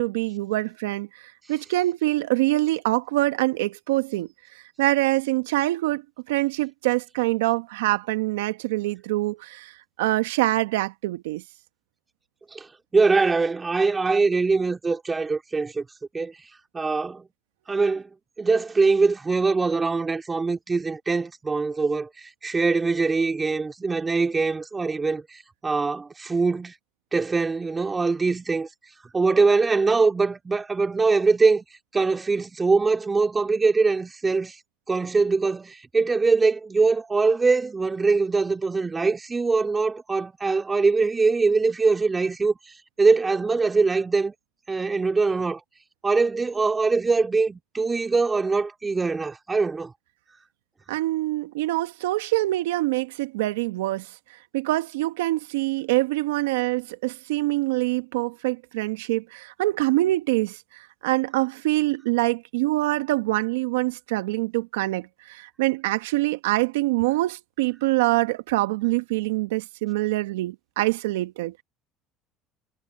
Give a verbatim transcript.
to be your friend, which can feel really awkward and exposing. Whereas in childhood, friendship just kind of happen naturally through uh, shared activities. You're right. I mean, I, I really miss those childhood friendships. Okay. Uh, I mean, just playing with whoever was around and forming these intense bonds over shared imagery games, imaginary games, or even uh, food, tiffin, you know, all these things or whatever. And now, but, but, but now everything kind of feels so much more complicated and self conscious because it appears like you're always wondering if the other person likes you or not, or uh, or even if, even if he or she likes you, is it as much as you like them uh, in return or not? Or if they, or, or if you are being too eager or not eager enough. I don't know. And you know, social media makes it very worse because you can see everyone else seemingly perfect friendship and communities and uh, feel like you are the only one struggling to connect. When actually, I think most people are probably feeling this similarly isolated.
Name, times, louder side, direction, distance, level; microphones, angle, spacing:
voice 1, 0.0-4.3 4.5-6.0 6.3-11.4 50.9-71.6, right 18 dB, 85° right, 1.2 m, -25 dB
voice 2, 12.9-15.9 16.1-16.4 16.7-17.3 17.7-18.1 18.4-26.7 27.1-28.7 29.1-31.6 31.9-34.6 34.9-44.3 44.7-45.6 46.0-49.9, right 4 dB, 25° right, 3.5 m, -22 dB
hypercardioid pair, 75°, 0 cm